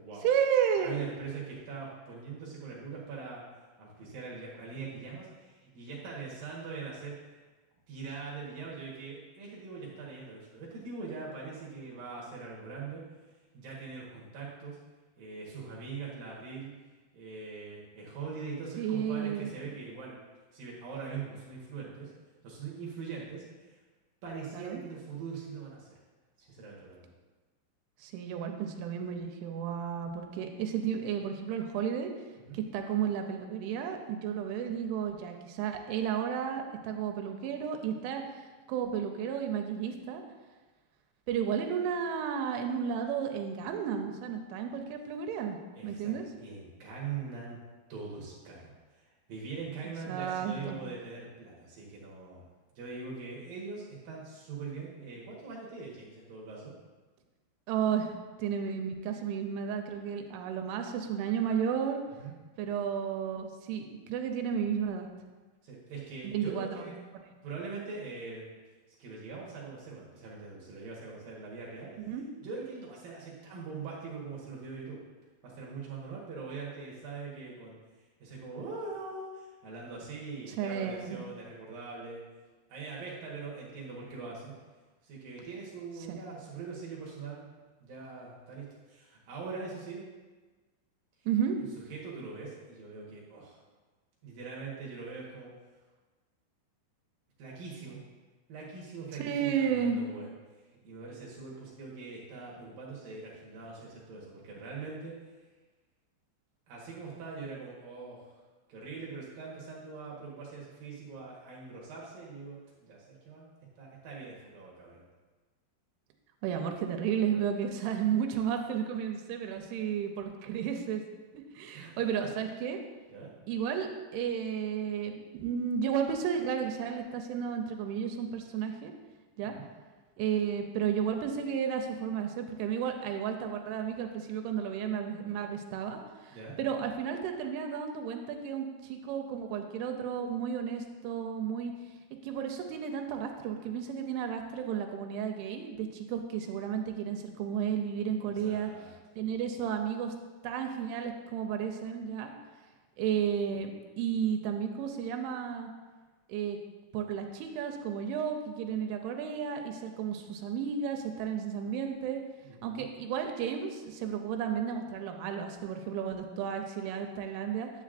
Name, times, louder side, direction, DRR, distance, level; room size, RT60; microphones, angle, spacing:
voice 1, 0.2-1.1 18.8-19.5 24.5-24.8 28.0-32.1 32.7-38.4 38.7-40.2 41.3-45.6 45.8-46.2 49.8-50.8 57.7-58.1 58.4-62.0 62.6-65.1 66.2-66.9 72.0-72.3 80.6-81.2 86.1-86.2 91.3-91.6 99.2-100.0 116.4-121.0 121.3-122.8 123.5-128.9 129.4-129.6 130.2-141.7 142.2-148.7 149.2-150.1 150.4-152.3 153.0-153.7 154.0-155.7 156.3-156.6 156.9-162.2 162.6-167.7, right 8 dB, 90° right, 4 dB, 3.0 m, -33 dB
voice 2, 0.8-3.4 3.8-7.2 7.9-13.0 13.5-14.8 15.2-16.7 17.1-20.2 20.5-22.1 22.4-23.8 24.2-25.9 26.4-27.1 32.5-32.6 45.7-47.6 47.9-52.4 52.8-56.7 62.2-62.6 65.6-67.0 67.4-68.5 69.0-72.0 72.4-75.0 75.4-77.8 78.2-82.2 82.7-84.5 85.0-87.5 87.8-90.0 91.9-93.6 94.2-95.5 97.4-98.0 98.5-100.3 100.8-105.1 106.7-108.4 108.7-115.0 121.7-122.0 123.1-123.5 129.4-129.7 136.3-136.6 148.2-149.0 162.4-162.8, right 4 dB, 65° right, -4 dB, 2.5 m, -42 dB
10.0 x 8.2 x 2.5 m, 1.3 s
omnidirectional pair, 5.4 m